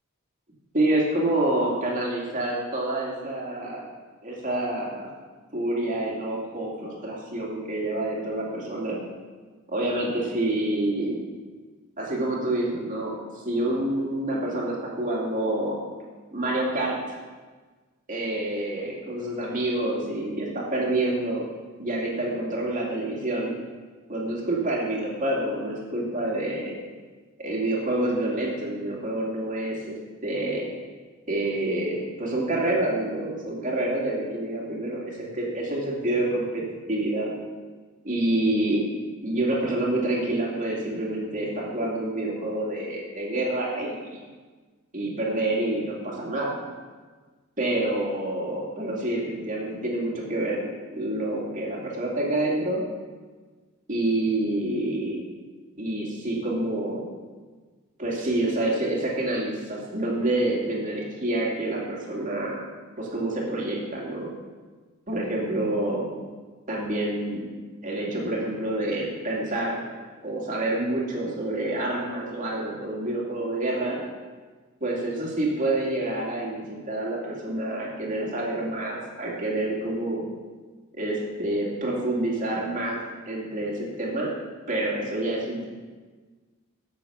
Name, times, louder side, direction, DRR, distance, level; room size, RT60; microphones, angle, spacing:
voice 1, 0.7-3.8 4.2-5.1 5.5-9.0 9.7-11.2 12.0-13.1 13.4-15.8 16.3-17.0 18.1-21.4 21.8-23.6 24.1-26.7 27.4-30.0 30.2-30.7 31.3-37.3 38.0-38.8 39.2-44.2 44.9-46.6 47.6-50.6 50.9-52.8 53.9-55.2 55.8-57.1 58.0-62.6 63.0-64.3 65.1-66.1 66.7-67.4 67.8-69.8 70.2-74.0 74.8-80.2 81.0-83.0 83.3-84.3 84.7-85.7, right 1 dB, 40° right, -3 dB, 2.5 m, -27 dB
9.0 x 6.8 x 7.0 m, 1.4 s
head